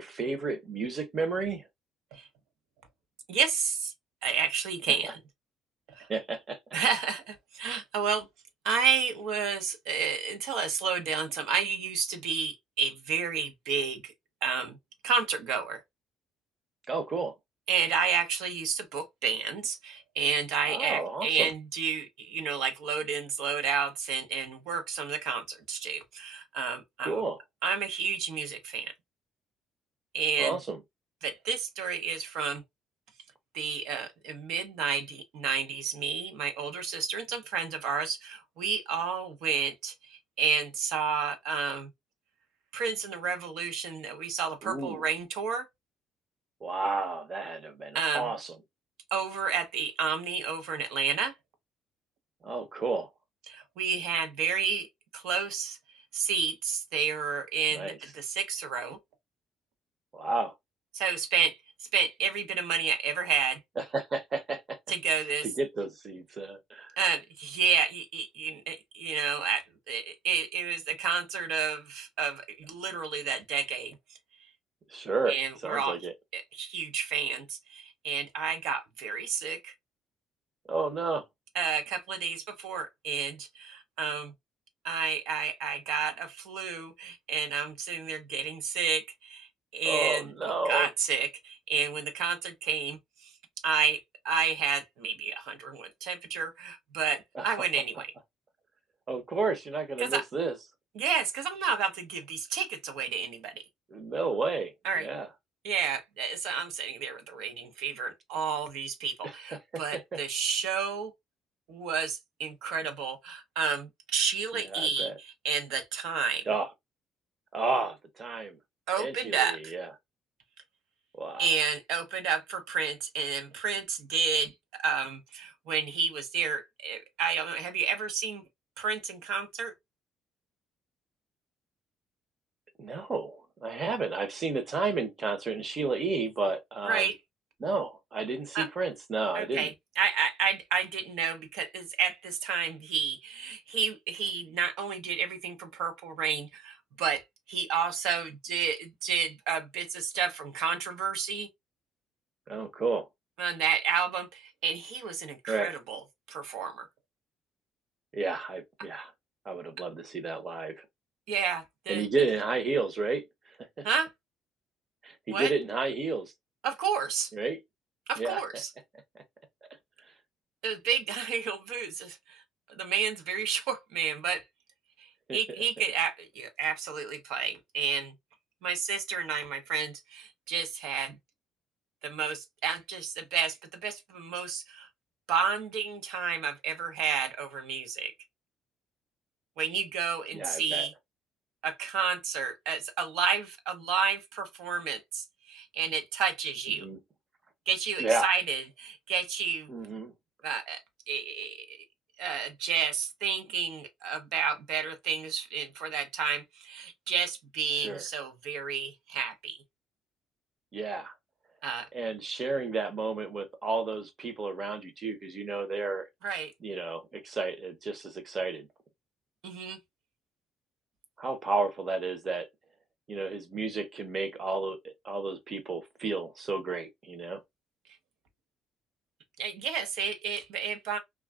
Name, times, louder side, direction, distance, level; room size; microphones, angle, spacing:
voice 1, 0.0-1.6 6.1-6.6 16.9-17.3 20.7-21.5 27.0-27.4 30.4-30.8 44.6-45.1 46.6-48.6 52.4-53.1 57.7-58.0 60.1-60.5 63.8-64.8 65.4-66.9 74.9-75.4 75.6-76.1 80.7-81.2 89.9-90.9 97.3-97.7 99.1-100.5 103.9-105.3 109.2-110.2 114.5-115.1 116.5-116.7 117.5-118.6 119.0-119.9 121.2-121.5 132.8-137.1 137.6-139.7 152.5-153.1 155.5-155.7 158.1-159.1 159.4-160.8 161.9-163.2 165.0-166.3 167.3-167.6 168.2-168.4 175.3-175.4 190.3-190.9 196.8-197.0 198.0-198.3 199.7-200.1 207.7-208.0 210.7-211.1 211.9-216.1 216.6-218.7 221.2-222.5 223.1-227.4, right 4 dB, 40° right, 0.7 m, -32 dB
voice 2, 3.3-3.9 4.2-5.1 6.0-6.1 6.7-8.3 8.6-14.1 14.4-14.8 15.0-15.8 17.7-27.2 27.6-28.9 30.1-30.6 31.2-32.6 33.5-41.9 42.7-45.7 47.9-48.2 49.1-51.3 53.5-54.9 55.1-55.8 56.1-59.0 60.9-61.6 61.9-63.6 64.9-65.5 67.0-73.9 75.3-75.9 76.3-79.7 81.5-84.3 84.8-93.0 93.6-94.0 94.2-98.1 100.0-100.2 101.0-103.5 104.8-105.1 105.6-111.1 111.7-116.5 118.9-119.7 121.4-124.5 124.8-128.4 128.8-129.7 136.9-137.2 138.5-138.7 139.3-147.2 147.5-151.5 153.4-156.0 156.3-156.9 161.3-162.1 163.8-164.1 165.3-165.5 166.6-167.3 168.1-168.7 170.6-172.4 172.8-174.4 175.3-178.1 178.6-181.2 182.0-184.9 185.3-188.1 189.6-190.9 191.6-196.8 197.7-199.7 200.4-200.8 201.1-201.7 202.2-209.6 211.6-211.9 216.2-216.5 219.4-219.8 229.4-231.0, right 6 dB, 85° right, 0.7 m, -30 dB
3.2 x 2.3 x 2.3 m
cardioid pair, 120°, 0 cm